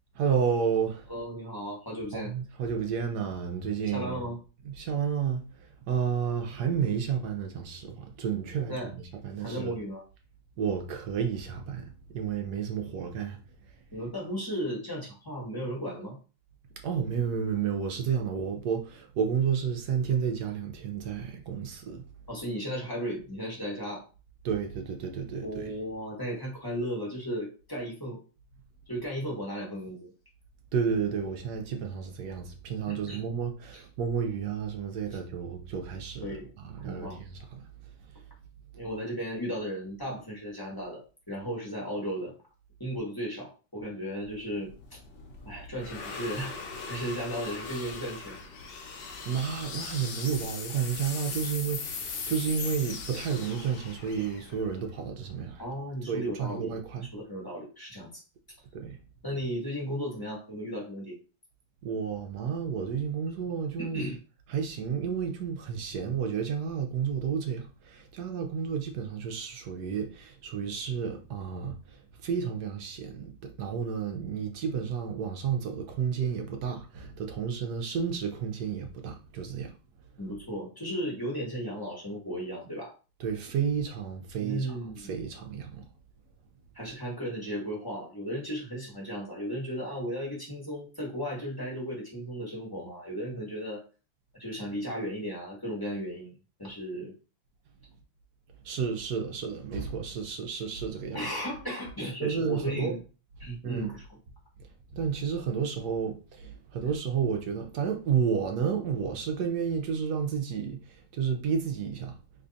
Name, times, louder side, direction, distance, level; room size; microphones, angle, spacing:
voice 1, 0.2-1.1 2.1-4.2 4.7-5.5 5.9-9.0 9.2-9.7 10.6-13.4 16.8-22.1 24.4-25.7 30.7-36.3 36.6-37.4 49.3-55.6 56.1-57.1 58.7-59.0 61.8-64.1 64.5-71.8 72.2-79.7 83.2-84.7 85.1-85.7 98.6-101.2 102.2-103.0 103.6-103.9 104.9-110.8 111.1-112.2, right 7 dB, 70° right, 1.0 m, -31 dB
voice 2, 1.1-2.3 3.9-4.4 8.6-8.9 9.4-10.0 13.9-16.2 22.3-24.0 25.4-28.2 28.9-30.1 32.9-33.2 33.7-33.8 35.1-35.2 36.2-37.2 38.7-41.0 41.3-42.3 42.8-44.7 45.4-46.5 46.9-48.4 55.6-58.2 59.2-61.1 63.8-64.2 80.2-82.9 84.4-85.0 86.7-93.8 94.4-96.3 96.6-97.1 101.1-103.0 103.4-104.2, equal, 15° left, 0.8 m, -35 dB
sound 1, 44.3-55.5, left 5 dB, 70° left, 1.3 m, -40 dB
3.4 x 2.4 x 3.9 m
omnidirectional pair, 2.1 m